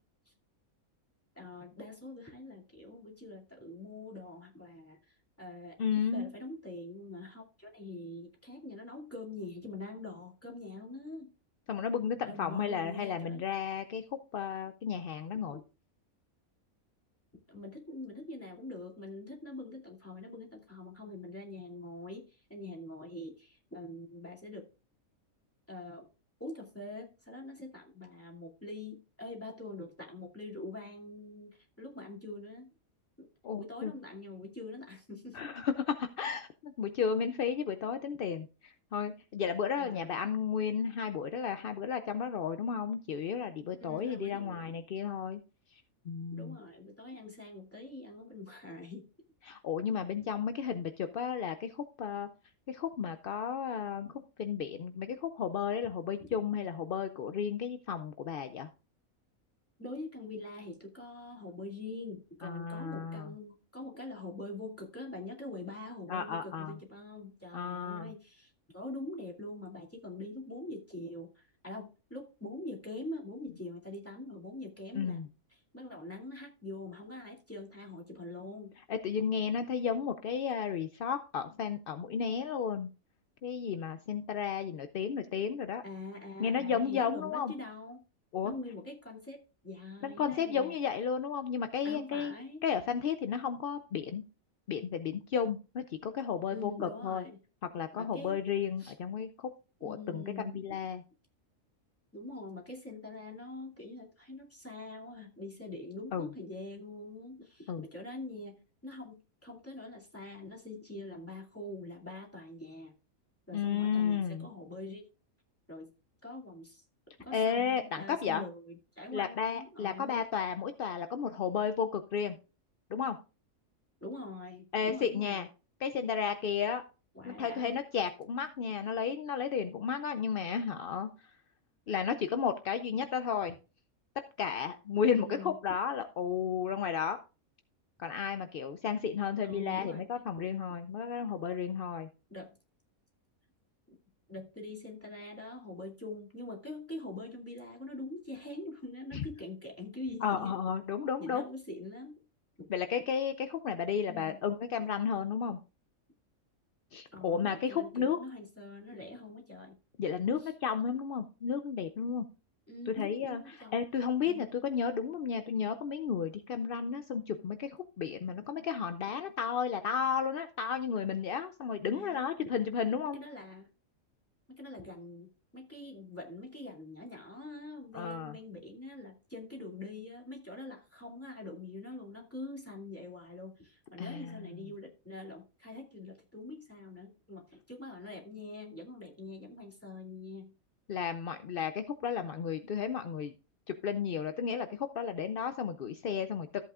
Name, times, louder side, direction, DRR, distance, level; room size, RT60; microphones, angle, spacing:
voice 1, 1.3-11.3 12.3-13.4 17.5-24.6 25.7-26.0 26.4-32.7 33.2-33.3 33.6-35.4 39.8-40.2 43.8-44.7 46.4-49.1 59.8-75.2 75.5-78.7 85.8-88.0 88.4-89.4 89.6-90.7 91.8-92.6 96.5-97.4 97.9-98.4 98.8-98.9 99.8-100.6 102.1-108.5 108.8-112.9 113.5-115.0 115.7-115.9 116.2-116.8 117.2-120.2 124.0-125.5 127.1-127.8 135.1-135.6 139.4-140.0 140.4-140.5 142.3-142.5 143.9-144.0 144.3-150.6 151.2-152.1 152.6-152.7 154.1-154.4 157.1-159.7 160.4-160.5 162.7-163.8 164.2-164.4 171.9-172.2 173.1-173.7 174.5-190.5, left 2 dB, 10° left, -2 dB, 2.3 m, -44 dB
voice 2, 5.8-6.3 11.7-14.0 14.3-15.6 33.4-33.9 35.3-45.4 46.1-46.6 49.5-52.3 52.7-58.7 62.4-63.3 66.1-66.7 67.5-68.1 74.9-75.3 78.9-82.9 83.4-85.8 86.4-87.5 88.3-88.5 90.0-92.3 92.6-94.2 94.7-97.2 97.7-99.5 99.8-101.0 106.1-106.3 107.7-107.8 113.5-114.5 117.3-118.4 119.1-122.4 122.9-123.2 124.7-125.5 125.8-126.8 127.3-131.1 131.9-133.6 134.4-137.2 138.0-142.1 149.1-149.2 150.2-151.4 152.7-155.6 156.9-158.2 160.0-162.3 162.9-173.2 177.9-178.4 184.0-184.5 190.9-193.3 193.7-196.6, left 7 dB, 60° left, 9 dB, 0.6 m, -33 dB
14.0 x 8.1 x 2.4 m, 0.32 s
omnidirectional pair, 1.5 m